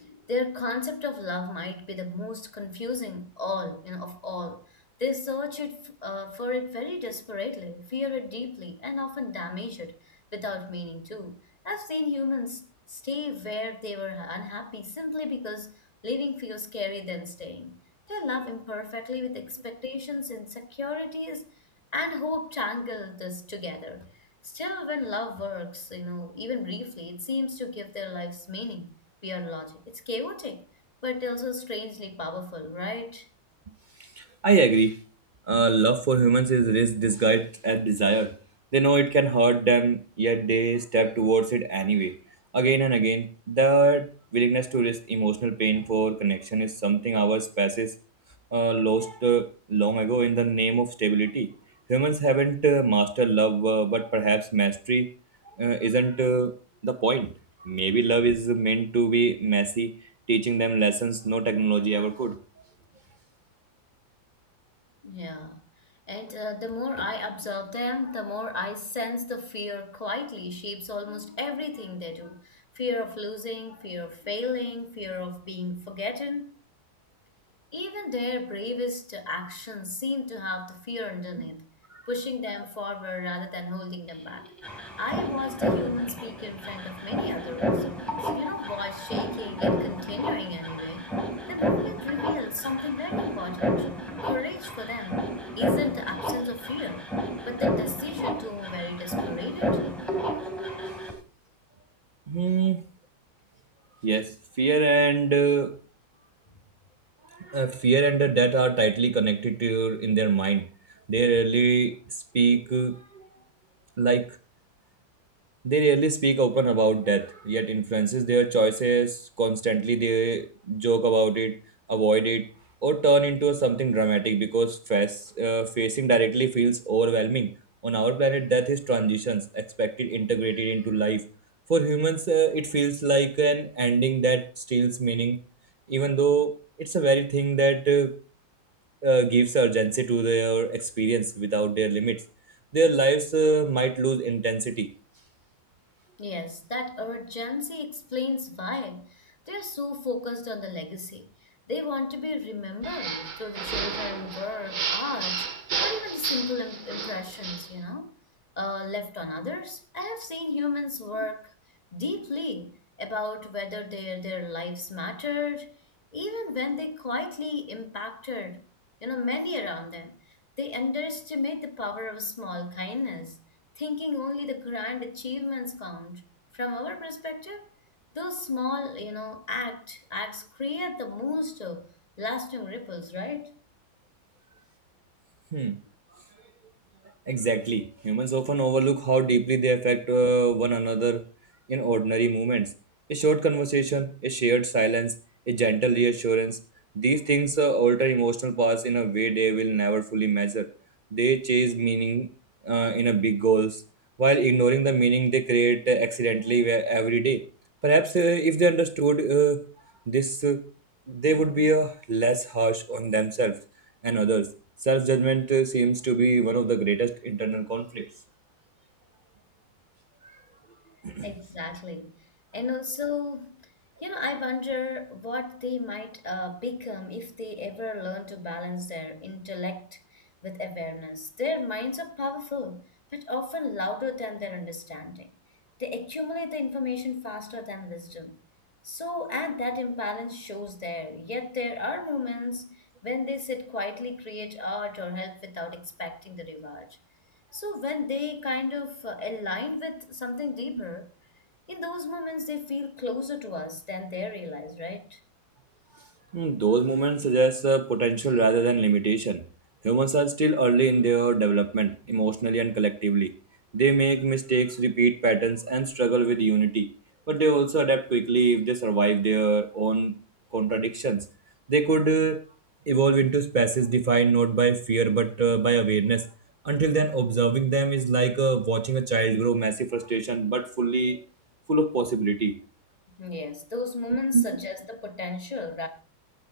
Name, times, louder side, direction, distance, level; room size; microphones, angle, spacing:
voice 1, 0.0-4.6 5.0-11.4 11.6-15.7 16.0-17.8 18.1-21.4 21.9-24.1 24.4-28.9 29.2-30.6 31.0-33.3 65.0-65.6 66.1-76.5 77.7-81.7 82.1-84.5 85.0-87.8 88.2-91.1 91.5-93.9 94.2-97.1 97.5-99.8 146.2-151.3 151.7-155.5 155.8-158.1 158.6-161.5 161.9-165.8 166.1-168.6 169.0-170.2 170.6-173.4 173.8-177.7 178.1-181.9 182.2-183.5 221.2-222.2 222.5-223.7 224.0-235.3 235.8-238.4 238.8-242.7 243.0-246.9 247.5-251.1 251.7-255.2 283.1-285.9, left 3 dB, 20° left, 1.4 m, -33 dB
voice 2, 34.2-35.0 35.5-38.3 38.7-42.1 42.5-47.9 48.5-51.5 51.9-55.1 55.6-56.5 56.8-57.3 57.6-59.9 60.3-62.4 102.3-102.8 104.0-105.8 107.3-110.7 111.1-112.0 112.3-113.3 114.0-114.4 115.6-121.6 121.9-122.5 122.8-127.5 127.8-131.3 131.7-135.4 135.9-138.1 139.0-142.2 142.7-144.9 185.5-185.8 187.3-191.2 191.7-192.7 193.1-195.1 195.5-196.6 196.9-200.7 201.1-202.3 202.6-203.8 204.2-207.4 207.8-209.7 210.1-210.6 211.1-213.5 214.0-214.5 214.8-218.1 220.2-220.3 221.0-221.3 256.3-259.4 259.8-263.3 263.7-266.9 267.3-270.1 270.5-271.2 271.7-272.4 272.9-276.3 276.6-281.2 281.7-282.5 284.3-284.4, right 4 dB, 60° right, 0.5 m, -23 dB
sound 1, 84.1-84.2 84.3-101.1, equal, ahead, 3.8 m, -31 dB
sound 2, 152.8-157.7, right 6 dB, 80° right, 2.6 m, -32 dB
16.0 x 11.5 x 4.0 m
omnidirectional pair, 2.2 m